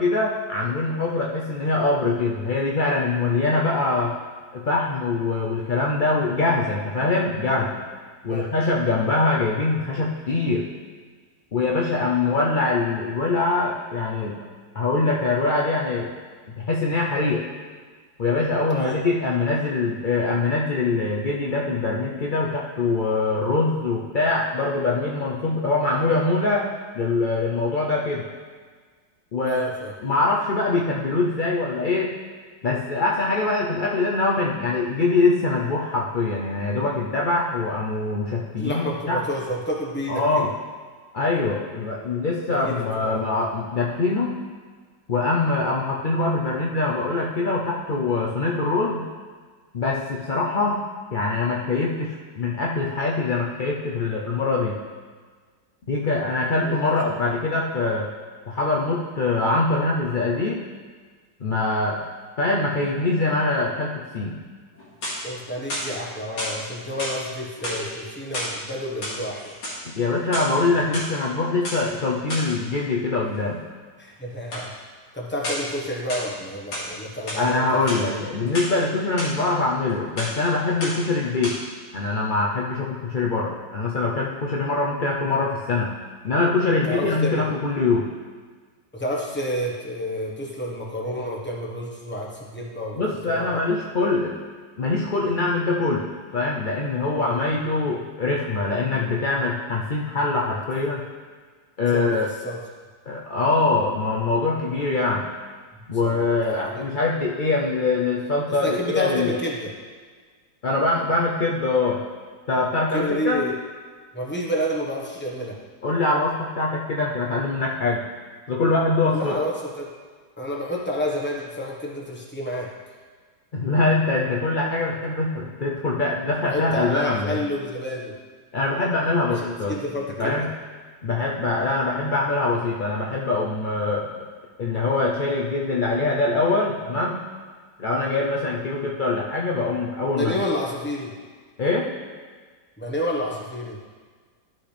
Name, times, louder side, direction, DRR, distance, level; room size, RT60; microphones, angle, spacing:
voice 1, 0.0-4.1 4.5-7.8 8.2-10.7 11.5-14.4 14.7-16.1 16.6-17.4 18.2-26.7 26.9-28.2 29.3-29.7 30.0-32.1 32.6-39.2 40.1-40.5 41.1-44.3 45.1-49.1 49.7-50.8 51.1-54.8 55.9-58.1 58.5-60.6 61.4-62.0 62.4-64.4 69.9-73.6 77.4-81.5 81.9-85.9 86.2-88.1 92.9-94.4 94.8-101.0 101.8-102.3 103.1-105.2 105.9-109.4 110.6-112.0 112.5-113.4 115.8-118.0 118.5-119.4 123.5-127.4 128.5-129.8 130.2-130.5 131.0-134.2 134.6-137.2 137.8-140.5 141.6-141.9, left 3 dB, 65° left, -3 dB, 0.5 m, -23 dB
voice 2, 18.7-19.0 29.4-29.9 38.5-40.5 42.6-43.4 56.6-56.9 65.2-69.4 74.0-74.7 75.1-78.2 86.9-87.5 88.9-93.0 93.3-93.7 97.1-97.3 101.9-102.0 102.4-102.6 106.0-106.9 108.6-109.7 112.9-113.6 114.1-115.6 119.1-119.9 120.4-122.7 126.4-128.1 129.3-130.4 140.1-141.1 142.8-143.8, left 1 dB, 10° left, -3 dB, 1.0 m, -29 dB
sound 1, 64.7-65.4 65.7-66.6 67.0-67.2 67.6-68.6 68.9-69.8 70.2-71.1 71.6-71.8 72.3-72.5 74.5-74.7 75.4-75.7 76.1-76.9 77.3-77.4 77.7-78.7 79.2-79.3 79.7-79.9 80.2-80.4 80.8-81.1 81.4-81.5, left 1 dB, 80° left, 3.0 m, -31 dB
13.0 x 5.8 x 3.4 m, 1.5 s
omnidirectional pair, 1.9 m